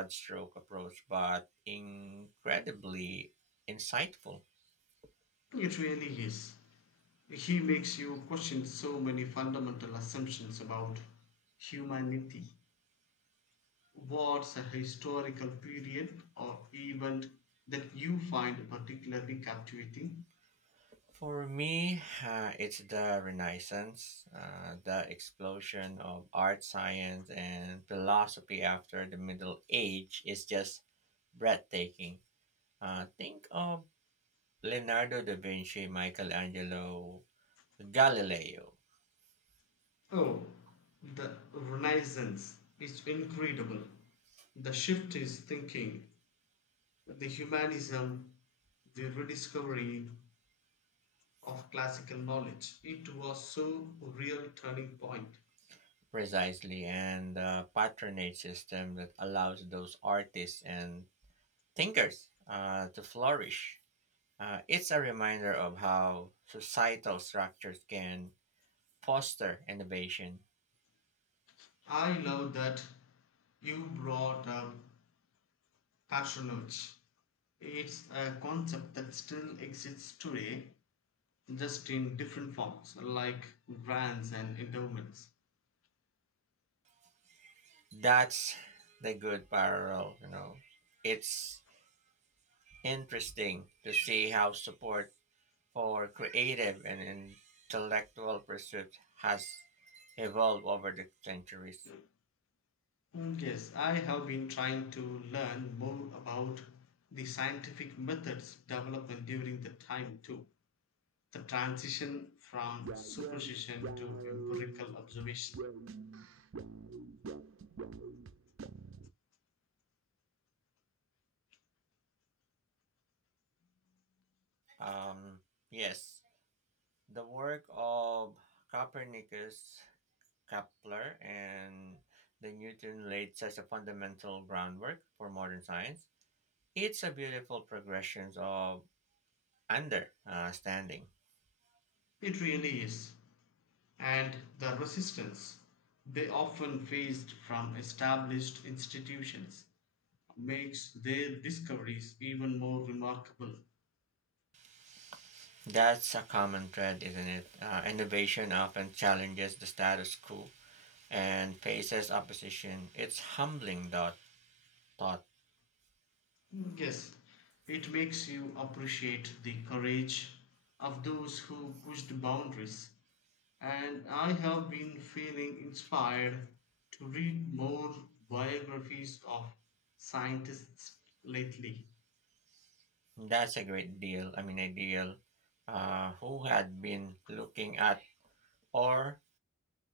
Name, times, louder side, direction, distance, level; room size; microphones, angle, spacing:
voice 1, 0.0-1.4 1.7-3.3 3.7-4.4 21.2-30.8 31.3-32.2 32.8-33.8 34.6-37.2 37.8-38.6 56.1-61.0 61.8-63.8 64.4-68.3 69.0-70.4 87.4-87.5 87.9-90.6 91.0-91.6 92.7-95.0 95.7-97.4 97.7-98.8 99.2-99.6 99.9-101.8 124.8-125.4 125.7-126.2 127.1-128.4 128.7-129.9 130.5-132.0 132.4-136.0 136.8-138.8 139.7-141.0 154.6-164.3 165.0-165.2 183.2-185.2 185.7-188.1 188.7-189.1, right 4 dB, 35° right, 1.0 m, -36 dB
voice 2, 5.5-6.6 7.3-11.2 11.6-12.5 13.9-17.4 17.7-20.3 40.1-40.7 41.0-44.0 44.6-46.1 47.1-48.3 49.0-50.2 51.4-55.4 71.6-73.0 73.6-74.9 76.1-77.0 77.6-80.7 81.5-85.3 101.9-102.1 103.1-106.8 107.1-110.5 111.3-115.6 142.2-143.2 144.0-145.7 146.1-149.6 150.4-153.6 166.5-170.4 170.8-172.9 173.6-176.6 177.0-179.5 180.0-180.9 181.2-181.9, left 6 dB, 70° left, 0.4 m, -38 dB
sound 1, 112.8-119.1, right 5 dB, 65° right, 0.5 m, -45 dB
3.9 x 2.9 x 3.9 m
head